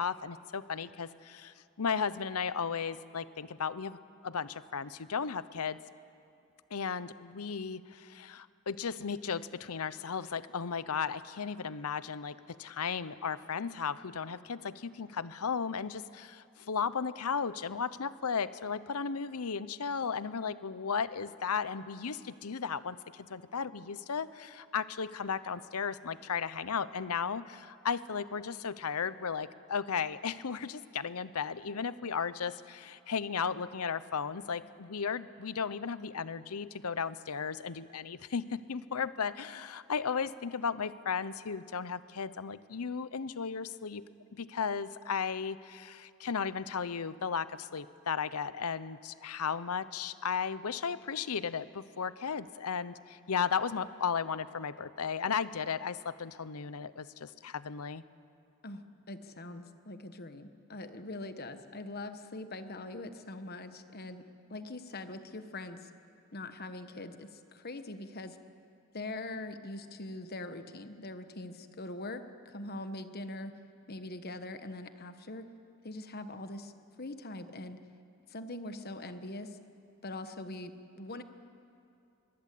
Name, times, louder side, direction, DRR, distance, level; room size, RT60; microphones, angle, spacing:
voice 1, 0.0-5.8 6.7-44.0 44.3-58.0, left 6 dB, 80° left, 15 dB, 0.7 m, -35 dB
voice 2, 59.1-64.2 64.5-65.9 66.3-68.4 68.9-73.5 73.9-75.5 75.8-76.7 77.0-77.8 78.3-79.6 80.0-81.2, left 2 dB, 45° left, 9 dB, 1.2 m, -42 dB
23.0 x 20.5 x 8.4 m, 2.7 s
head